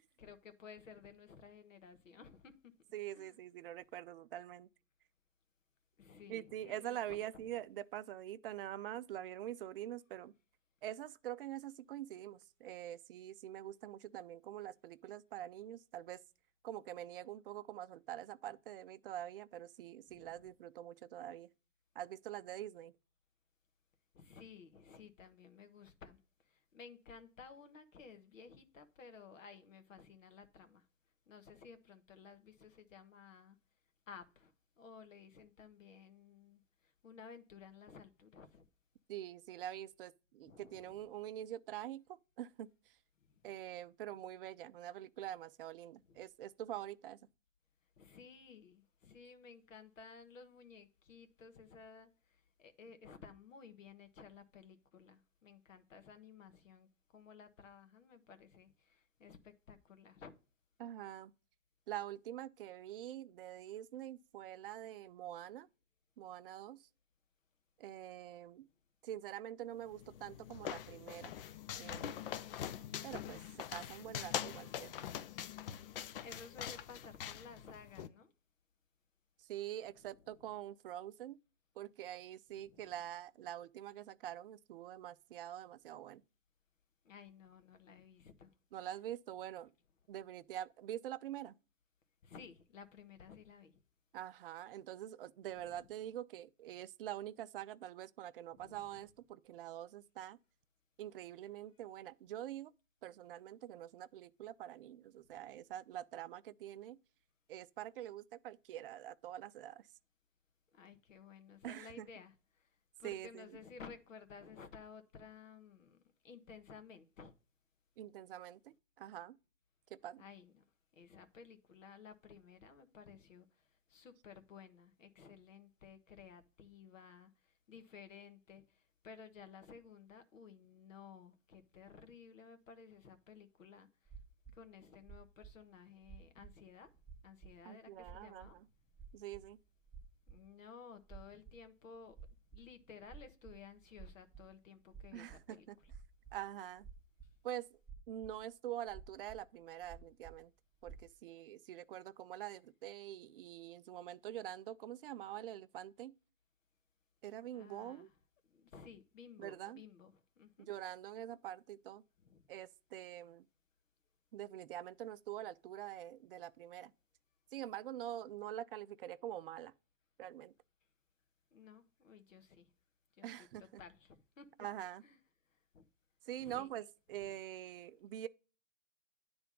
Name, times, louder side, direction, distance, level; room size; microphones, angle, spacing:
voice 1, 0.2-2.7 3.1-3.3 6.0-7.5 20.1-20.3 24.1-30.8 31.3-33.6 34.1-38.7 40.4-41.0 43.3-43.4 46.1-46.2 48.0-60.3 76.2-78.3 82.6-82.9 87.0-88.5 92.2-93.8 95.6-95.8 98.5-98.9 105.2-105.3 110.7-112.7 113.0-116.0 116.2-117.3 120.2-120.6 120.9-134.1 134.5-136.9 137.2-138.5 140.3-142.1 142.5-145.9 157.5-158.1 158.5-160.7 162.2-162.4 171.5-172.7 173.2-174.5 175.0-175.2 175.7-175.8 176.4-176.7 177.2-177.3, left 6 dB, 70° left, 1.3 m, -56 dB
voice 2, 2.9-4.7 6.3-10.3 10.8-16.2 16.6-21.5 21.9-22.9 39.1-43.0 43.4-47.2 60.8-61.3 61.9-65.7 66.2-66.9 67.8-68.7 69.0-71.3 71.8-72.1 73.0-74.9 79.4-81.4 81.8-86.2 88.7-89.7 90.1-91.5 94.1-100.4 101.0-102.7 103.0-107.0 107.5-109.9 111.6-112.1 113.0-113.6 118.0-119.4 119.9-120.2 137.7-138.7 139.1-139.6 145.1-145.8 146.3-146.9 147.4-147.8 148.1-150.5 150.8-156.1 157.2-158.1 159.4-159.8 160.6-162.0 162.5-163.5 164.3-166.9 167.5-169.7 170.2-170.5 173.2-173.8 174.6-175.0 176.2-178.3, right 12 dB, 45° right, 0.5 m, -45 dB
sound 1, 69.9-78.1, left 10 dB, 45° left, 0.6 m, -44 dB
sound 2, 134.0-134.5 135.0-135.5 136.0-136.5 136.8-137.5 137.8-140.5 141.0-141.7 141.9-145.6 145.8-146.4 146.8-147.4 147.8-148.4 148.9-149.4 149.8-150.4 150.8-151.0, right 6 dB, 5° left, 1.6 m, -53 dB
10.0 x 3.4 x 5.3 m
hypercardioid pair, 130°, 39 cm